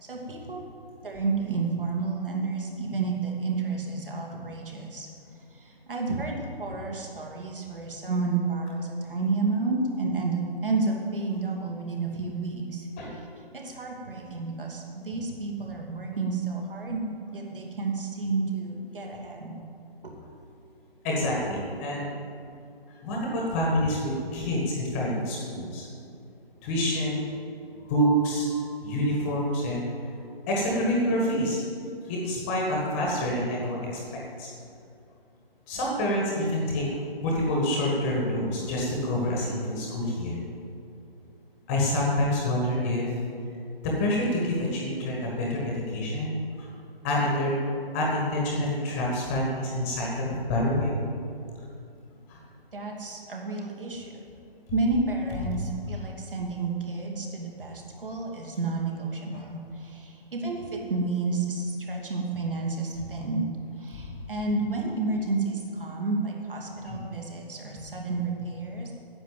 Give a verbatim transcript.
So people turn to informal lenders even if the interest is outrageous. I've heard horror stories where someone borrows a tiny amount and end, ends up paying double within a few weeks. It's heartbreaking because these people are working so hard, yet they can't seem to get ahead. Exactly. And what about families with kids in private schools? Tuition, books, uniforms, and extracurricular fees. It spiked up faster than anyone expects. Some parents even take multiple short-term loans just to cover a single school year. I sometimes wonder if the pressure to give a children a better education uninter- unintentionally traps families in cycle of paranoia. That's a real issue. Many parents feel like sending kids to the best school is non negotiable, even if it means stretching finances thin. And when emergencies come, like hospital visits or sudden repairs,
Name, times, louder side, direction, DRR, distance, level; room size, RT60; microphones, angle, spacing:
voice 1, 0.0-0.6 1.0-5.1 5.4-13.3 13.5-17.0 17.3-19.5 20.0-20.2 52.7-54.1 54.7-63.5 63.7-68.9, right 3 dB, 60° right, -1 dB, 2.6 m, -30 dB
voice 2, 21.0-22.0 23.0-25.9 26.6-27.3 27.9-29.9 30.5-31.6 32.1-34.0 34.4-34.5 35.7-36.9 37.2-40.4 41.7-43.2 43.8-46.7 47.0-47.5 47.9-51.0 52.3-52.4 66.9-67.0, left 1 dB, 15° left, -3 dB, 1.3 m, -27 dB
9.8 x 7.8 x 9.0 m, 2.6 s
figure-of-eight pair, 150°, 30 cm